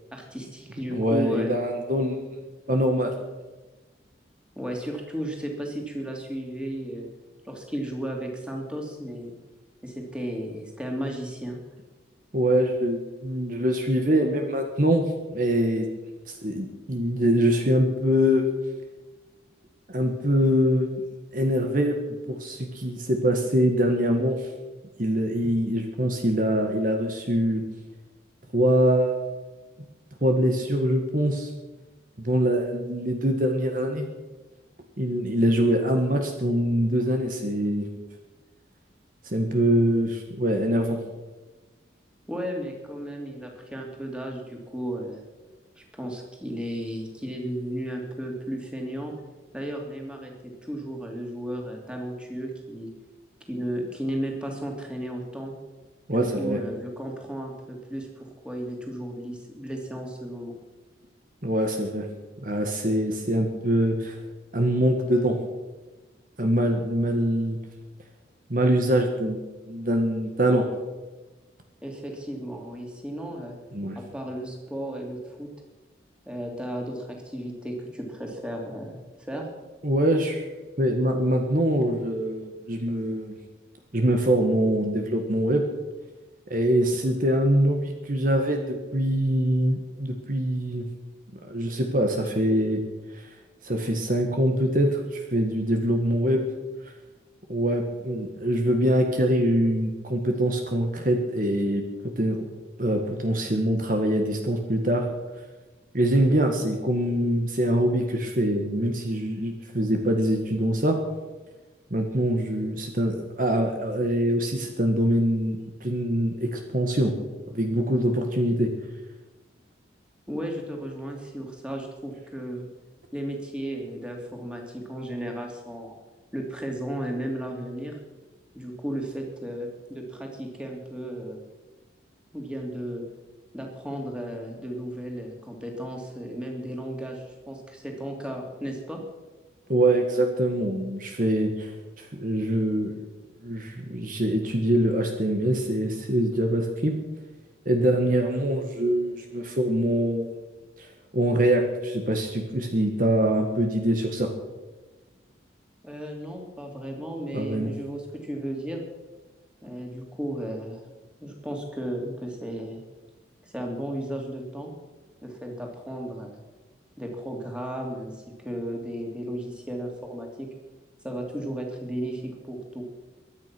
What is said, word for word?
artistique du coup, Ouais, il ouais. a un don pas normal. Ouais, surtout, je sais pas si tu l'as suivi euh, lorsqu'il jouait avec Santos, mais, mais c'était c'était un magicien. Ouais, je, je le suivais, même maintenant, et c'est- il- je suis un peu, un peu énervé pour ce qui s'est passé dernièrement. Il, il- je pense qu'il a, il a reçu trois, trois blessures, je pense, dans la- les deux dernières années. Il, il a joué un match dans deux années, c'est, c'est un peu, ouais, énervant. Ouais, mais quand même, il a pris un peu d'âge, du coup, euh, je pense qu'il est, qu'il est devenu un peu plus feignant. D'ailleurs, Neymar était toujours le joueur euh, talentueux qui, qui ne, qui n'aimait pas s'entraîner autant. Du Ouais, c'est coup, euh, vrai. je comprends un peu plus pourquoi il est toujours blessé blessé en ce moment. Ouais, c'est vrai. Ah, c'est, c'est un peu un manque de dons, un mal, mal, mal usage de- d'un talent. Effectivement, oui. Sinon, euh, à Ouais. part le sport et le foot, euh, tu as d'autres activités que tu préfères euh, faire? Ouais, je, mais ma- maintenant, je, je me, je me forme en développement web et c'était un hobby que j'avais depuis, depuis, je sais pas, ça fait, ça fait cinq ans peut-être, je fais du développement web. Ouais, je veux bien acquérir une compétence concrète et poten- euh, potentiellement travailler à distance plus tard. Et j'aime bien, c'est comme, c'est un hobby que je fais, même si je ne faisais pas des études dans ça. Maintenant, je, c'est un, ah, et aussi c'est un domaine pleine expansion, avec beaucoup d'opportunités. Ouais, je te rejoins sur ça. Je trouve que les métiers d'informatique en général sont le présent et même l'avenir. Du coup, le fait euh, de pratiquer un peu euh, ou bien de d'apprendre euh, de nouvelles compétences et même des langages, je pense que c'est ton cas, n'est-ce pas? Ouais, exactement. Je fais, je, je- j'ai étudié le H T M L, C S S, JavaScript. Et dernièrement, je, je me forme en, en React. Je sais pas si tu si as un peu d'idées sur ça. Euh, non, pas vraiment, Pas mais, mais je vraiment. vois ce que tu veux dire. Euh, du coup, euh, je pense que, que c'est, que c'est un bon usage de temps, le fait d'apprendre euh, des programmes ainsi que des, des logiciels informatiques. Ça va toujours être bénéfique pour tout.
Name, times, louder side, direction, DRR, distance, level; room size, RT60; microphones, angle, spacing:
voice 1, 0.1-1.5 4.6-7.1 7.4-9.3 9.8-11.6 42.3-45.2 45.8-49.1 49.5-52.9 53.5-55.5 56.1-60.5 71.8-73.6 73.9-75.5 76.3-79.5 120.3-122.6 123.1-125.9 126.3-128.0 128.5-131.4 132.3-133.0 133.5-139.0 155.8-158.8 159.6-160.8 161.2-162.8 163.4-164.7 165.2-166.3 167.0-170.5 171.0-172.8, right 1 dB, 5° right, 1 dB, 3.0 m, -34 dB
voice 2, 0.9-2.2 2.7-3.1 12.3-15.0 15.3-15.9 16.3-18.4 19.9-20.9 21.3-22.0 22.3-24.5 25.0-27.6 28.5-29.2 30.2-31.5 32.2-34.1 35.0-37.9 39.2-41.0 56.1-56.6 61.4-62.1 62.4-64.2 64.5-65.4 66.4-67.6 68.5-69.4 69.7-70.7 73.7-74.0 79.8-80.4 80.8-83.3 83.9-85.7 86.5-90.8 91.5-92.8 93.1-93.2 93.6-96.4 97.5-101.8 102.2-102.5 102.8-105.1 105.9-111.0 111.9-117.2 117.5-118.7 139.7-141.7 142.0-143.0 143.4-147.0 147.6-150.3 150.8-150.9 151.1-154.3 157.3-157.7, equal, 45° right, 4 dB, 1.6 m, -24 dB
23.0 x 9.7 x 6.1 m, 1.2 s
head